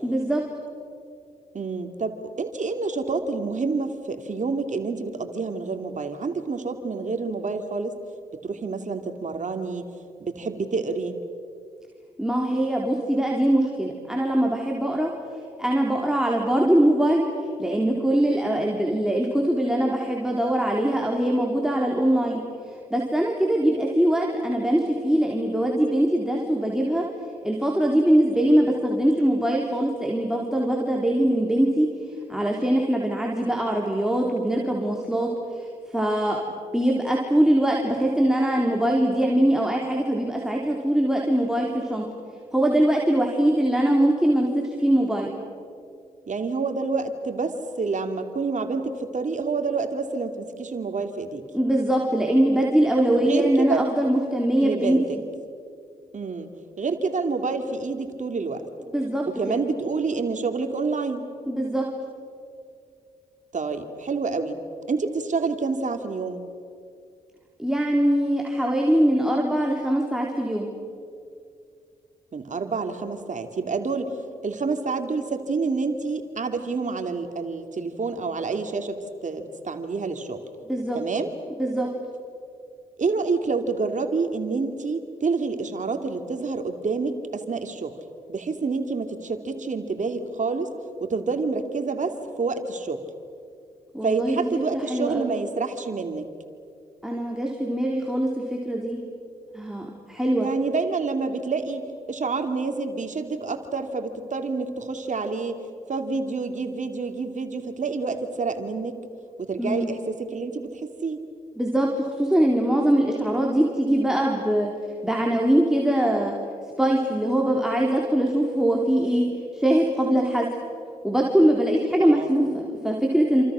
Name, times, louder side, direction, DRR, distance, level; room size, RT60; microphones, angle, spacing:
voice 1, 0.0-0.4 12.2-15.1 15.6-17.2 17.6-22.4 22.9-27.0 27.4-31.9 32.3-35.3 35.6-36.4 36.7-42.1 42.5-45.3 51.5-55.0 58.9-59.6 61.5-61.9 67.6-70.7 80.7-81.0 81.6-81.9 93.9-94.4 94.7-95.3 97.0-99.0 99.5-100.5 109.6-109.9 111.6-114.7 115.0-116.3 116.8-119.3 119.5-120.5 121.0-123.4, right 1 dB, 5° right, -1 dB, 4.0 m, -22 dB
voice 2, 1.5-8.0 8.4-9.9 10.2-11.2 28.3-28.5 46.3-51.5 53.2-53.9 54.6-55.2 56.1-56.5 56.8-58.6 59.3-61.2 63.5-64.6 64.9-66.4 72.3-74.1 74.4-79.0 79.2-80.4 80.9-81.3 83.0-88.0 88.3-90.7 91.0-93.0 94.0-96.2 100.4-105.5 105.9-109.0 109.4-111.2 122.0-122.3, right 4 dB, 50° right, 6 dB, 2.8 m, -28 dB
28.5 x 27.0 x 6.4 m, 2.4 s
supercardioid pair, 45°, 16 cm